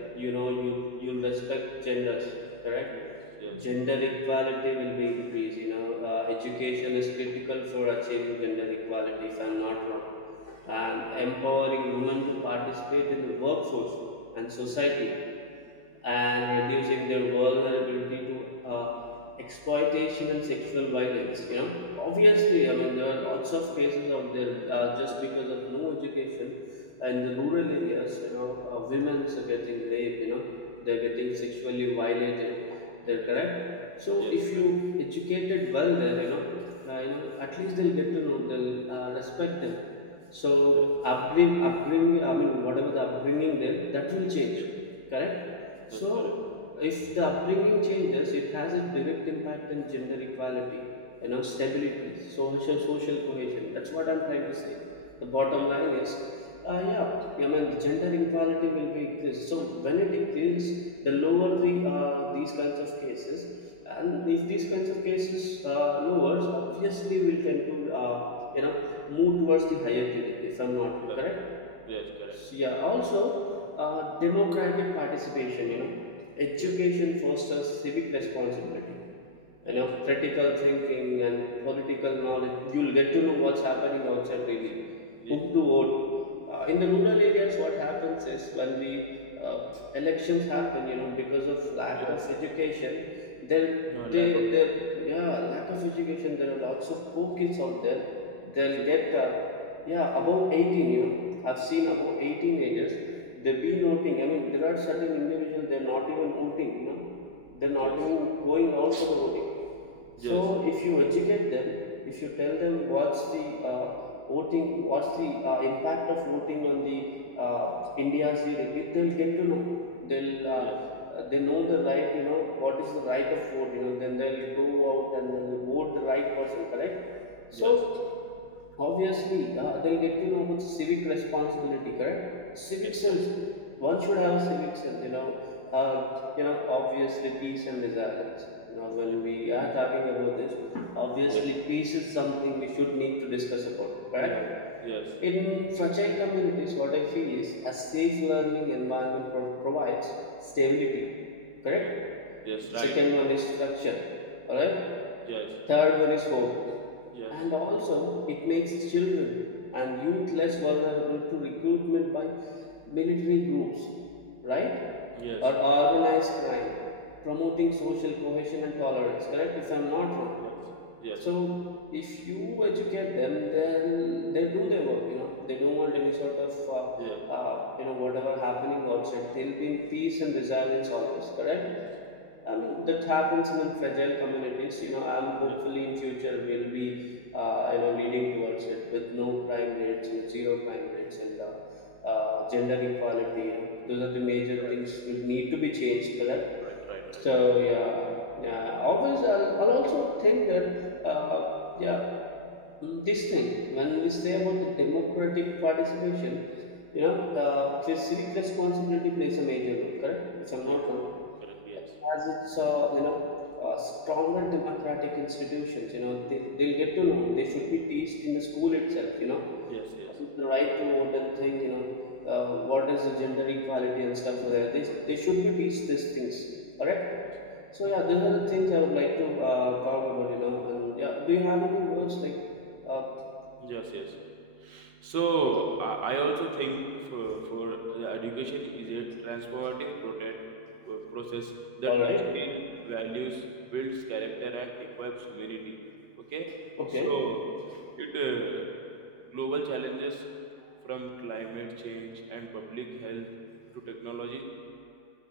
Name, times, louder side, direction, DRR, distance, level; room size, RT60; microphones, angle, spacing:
voice 1, 0.1-2.3 2.6-2.9 3.5-10.1 10.5-13.9 14.3-15.1 16.0-18.9 19.4-26.5 27.0-30.4 30.8-33.5 34.0-36.5 36.8-39.8 40.3-44.6 45.1-45.4 45.9-46.3 46.7-50.8 51.2-54.8 55.2-56.2 56.6-60.7 61.0-63.5 63.9-68.2 68.5-68.8 69.1-71.4 72.4-73.4 73.7-75.9 76.4-79.0 79.6-84.7 85.3-85.9 86.5-89.1 89.4-89.6 89.9-93.0 93.5-93.7 94.1-98.1 98.4-99.3 99.8-103.0 103.4-107.0 107.5-109.5 110.3-111.8 112.0-113.9 114.3-117.1 117.4-119.7 120.0-120.7 121.1-126.9 127.5-127.8 128.8-132.2 132.5-133.3 133.8-135.4 135.7-136.1 136.4-138.3 138.7-144.3 145.2-150.1 150.5-151.0 151.6-151.9 152.8-154.0 154.4-154.8 155.7-156.5 157.3-159.4 159.7-162.4 162.9-163.9 164.4-164.8 165.4-166.8 167.2-170.4 171.2-171.5 171.9-176.9 177.3-181.7 182.4-186.9 187.3-191.6 192.0-196.4 197.2-200.7 201.0-201.5 201.8-202.0 202.8-206.4 206.9-211.0 212.0-213.2 213.6-219.5 220.4-221.9 222.2-226.5 226.8-227.0 227.7-232.4 232.8-233.1 235.4-235.5 241.9-242.2 246.8-247.1, left 3 dB, 50° left, 0 dB, 0.9 m, -28 dB
voice 2, 22.2-22.6 33.1-33.3 34.2-34.3 40.7-40.9 44.6-44.7 45.9-46.3 55.6-55.7 71.0-71.2 71.9-72.4 76.6-76.7 79.7-79.8 84.5-84.6 85.2-85.7 92.0-92.2 93.9-94.3 98.9-99.2 107.8-108.0 108.9-109.1 110.2-110.4 120.5-120.8 127.5-127.7 132.8-133.2 139.0-139.2 141.2-141.4 144.1-144.5 144.8-145.0 151.8-151.9 152.4-152.9 155.3-155.5 157.1-157.3 165.1-165.4 170.4-170.6 171.0-171.2 177.0-177.2 181.7-181.8 185.4-185.6 194.6-194.8 196.6-197.3 210.6-210.8 211.6-211.8 219.7-220.1 233.6-234.1 234.7-240.3 240.9-241.5 241.8-243.4 243.7-244.7 245.0-245.6 246.3-246.4 246.9-247.4 248.0-248.7 249.3-250.1 250.8-253.3 253.9-254.4, right 4 dB, 65° right, 3 dB, 1.5 m, -34 dB
13.0 x 11.0 x 4.3 m, 2.5 s
omnidirectional pair, 2.1 m